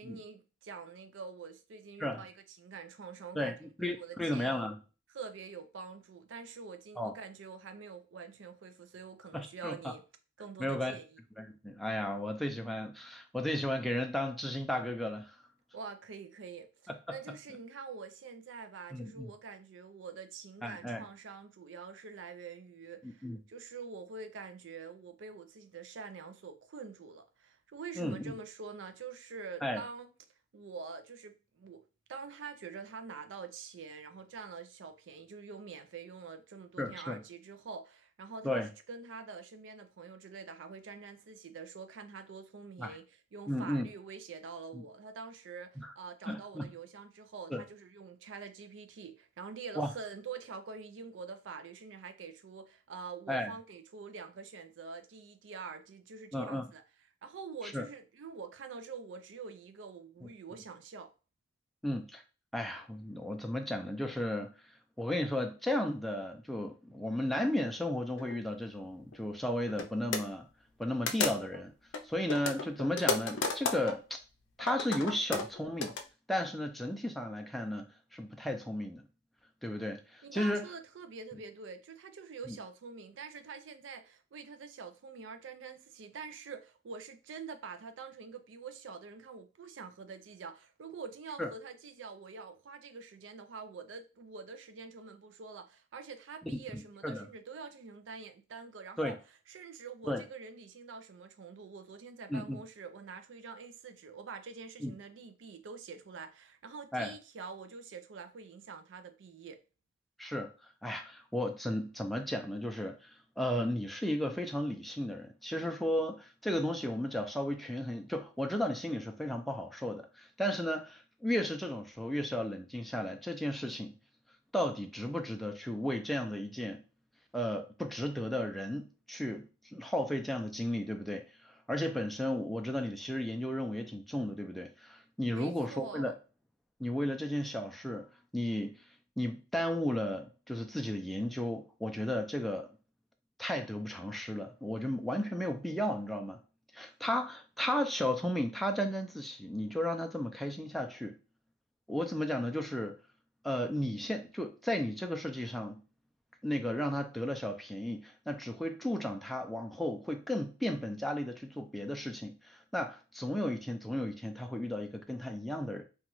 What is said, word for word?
给你讲那个我最近遇到一个情感创伤，我感觉对，我的建议特别有帮助，但是我今我感觉我还没有完全恢复，所以我可能需要你更多的建议。没有关系。哎呀，我最喜欢我最喜欢给人当知心大哥哥了。哇，可以可以，那就是你看我现在吧，就是我感觉我的情感创伤主要是来源于，就是我会感觉我被我自己的善良所困住了。为什么这么说呢？就是当我就是我。当他觉着他拿到钱，然后占了小便宜，就是用免费用了这么多天耳机之后，然后他跟他的身边的朋友之类的还会沾沾自喜的说看他多聪明，用法律威胁到了我。他当时呃找到我的邮箱之后，他就是用 Chat G P T， 然后列了很多条关于英国的法律，甚至还给出呃我方给出两个选择，第一、第二，就是这样子。然后我就是因为我看到之后，我只有一个，我无语，我想笑。嗯，哎呀，我怎么讲呢？就是我跟你说，这样的就我们难免生活中会遇到这种就稍微的不那么不那么地道的人，所以呢，就怎么讲呢？这个他是有小聪明，但是呢，整体上来看呢是不太聪明的，对不对？你刚刚说的特别特别对，就是他就是有小聪明，但是他现在为他的小聪明而沾沾自喜，但是我是真的把他当成一个比我小的人看，我不想和他计较。如果我真要和他计较，我要花这个时间的话，我的我的时间成本不说了，而且他毕业什么的，甚至都要进行单眼耽搁，然后甚至我这个人理性到什么程度？我昨天在办公室，我拿出一张 A 四 纸，我把这件事情的利弊都写出来，然后第一条我就写出来会影响他的毕业。是，哎呀，我怎怎么讲呢？就是，呃，你是一个非常理性的人。其实说这个东西，我们只要稍微权衡，就我知道你心里是非常不好受的，但是呢，越是这种时候，越是要冷静下来。这件事情到底值不值得去为这样的一件，呃，不值得的人去耗费这样的精力，对不对？而且本身我知道你的其实研究任务也挺重的，对不对？你如果说为了你为了这件小事，你你耽误了就是自己的研究，我觉得这个太得不偿失了，我就完全没有必要，你知道吗？他他小聪明，他沾沾自喜，你就让他这么开心下去。我怎么讲呢？就是呃，你现就在你这个世界上，那个让他得了小便宜，那只会助长他往后会更变本加厉的去做别的事情。那总有一天，总有一天他会遇到一个跟他一样的人。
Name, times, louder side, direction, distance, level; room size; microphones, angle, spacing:
voice 1, 0.0-3.6 3.8-4.6 5.1-10.0 10.4-11.2 15.7-16.7 17.1-30.1 30.5-56.8 57.2-61.1 80.2-99.2 99.5-109.6 135.3-136.1, right 5 dB, 80° right, 0.4 m, -46 dB
voice 2, 3.4-4.8 7.0-7.1 9.3-9.9 10.6-10.9 11.4-15.3 16.9-17.2 18.9-19.3 20.6-21.0 23.0-23.4 28.0-28.3 29.6-29.8 36.8-37.2 38.4-38.7 42.8-43.0 43.5-43.9 44.7-44.8 45.8-45.9 46.3-46.7 47.5-47.6 49.8-49.9 53.3-53.5 56.3-56.6 57.7-57.8 61.8-62.2 62.5-64.5 65.0-70.5 70.8-71.7 72.0-74.2 74.6-75.9 76.3-79.1 79.6-80.7 82.5-82.6 91.4-91.5 96.4-97.3 99.0-99.2 100.1-100.2 102.3-102.6 104.8-104.9 106.9-107.1 110.2-110.5 110.8-124.0 124.5-126.8 127.3-136.1 136.8-138.1 138.3-138.8 139.2-142.7 143.4-146.4 146.7-151.2 151.9-153.0 153.4-155.8 156.4-165.8, left 1 dB, ahead, 0.4 m, -34 dB
sound 1, 68.2-68.4 69.1-69.2 69.7-69.9 70.1-70.2 71.0-71.6 71.9-73.9 74.6-76.0, left 4 dB, 90° left, 0.5 m, -33 dB
2.9 x 2.3 x 3.0 m
head